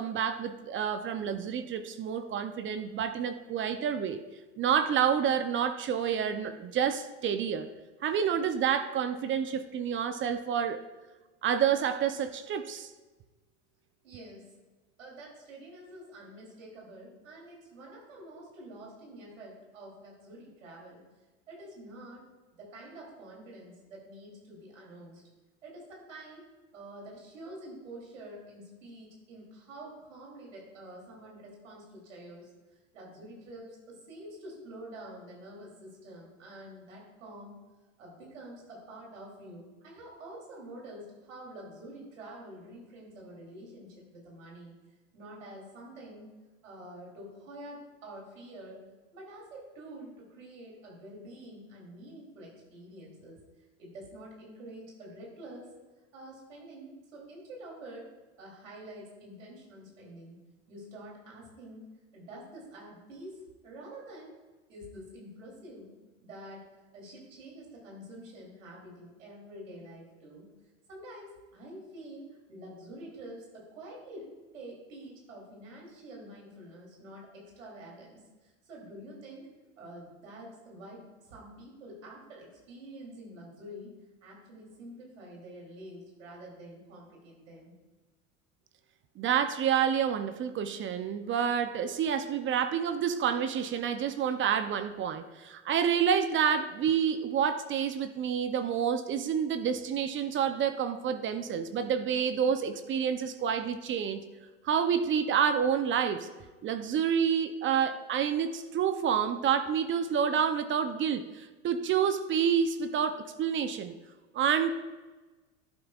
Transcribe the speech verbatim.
come back with uh, from luxury trips more confident, but in a quieter way. Not louder, not showier, n- just steadier. Have you noticed that confidence shift in yourself or others after such trips? Yes, uh, that steadiness is unmistakable and it's one of the most lasting effect of luxury travel. It is not the kind of confidence that needs to be announced. It is the kind uh, that shows in posture, in speech, in how calmly re- uh, someone responds to chaos. Luxury trips uh, seems to slow down the nervous system and that calm uh, becomes a part of you. I have also noticed how luxury travel reframes our relationship with the money, not as something uh, to hoard or fear, but as a tool to create a well being and meaningful experiences. It does not encourage a reckless uh, spending, so instead of it, uh, highlights intentional spending. You start asking, does this add peace rather than is this impressive? That a shift changes the consumption habit in everyday life too. Sometimes I feel luxury trips uh, quietly ta- teach a financial mindfulness, not extravagance. So, do you think uh, that's why some people, after experiencing luxury, actually simplify their lives rather than complicate them? That's really a wonderful question. But see, as we're wrapping up this conversation, I just want to add one point. I realized that we what stays with me the most isn't the destinations or the comfort themselves, but the way those experiences quietly change how we treat our own lives. Luxury, uh, in its true form, taught me to slow down without guilt, to choose peace without explanation, and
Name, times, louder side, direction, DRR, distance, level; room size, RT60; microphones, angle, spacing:
voice 1, 0.0-4.2 4.6-7.7 8.0-10.8 11.4-12.9 89.2-104.2 104.6-106.3 106.6-114.0 114.3-114.8, right 8 dB, 30° right, 10 dB, 0.6 m, -28 dB
voice 2, 14.0-14.4 15.0-21.0 21.5-22.2 22.6-25.2 25.6-26.5 26.7-37.6 38.0-44.7 45.1-46.3 46.6-48.8 49.1-53.4 53.8-55.7 56.1-58.1 58.4-60.4 60.7-61.8 62.1-64.3 64.7-65.9 66.2-66.6 66.9-70.5 70.9-79.5 79.8-83.9 84.2-87.7, right 1 dB, 85° right, -3 dB, 3.2 m, -47 dB
11.5 x 11.0 x 2.4 m, 1.2 s
hypercardioid pair, 90°, 38 cm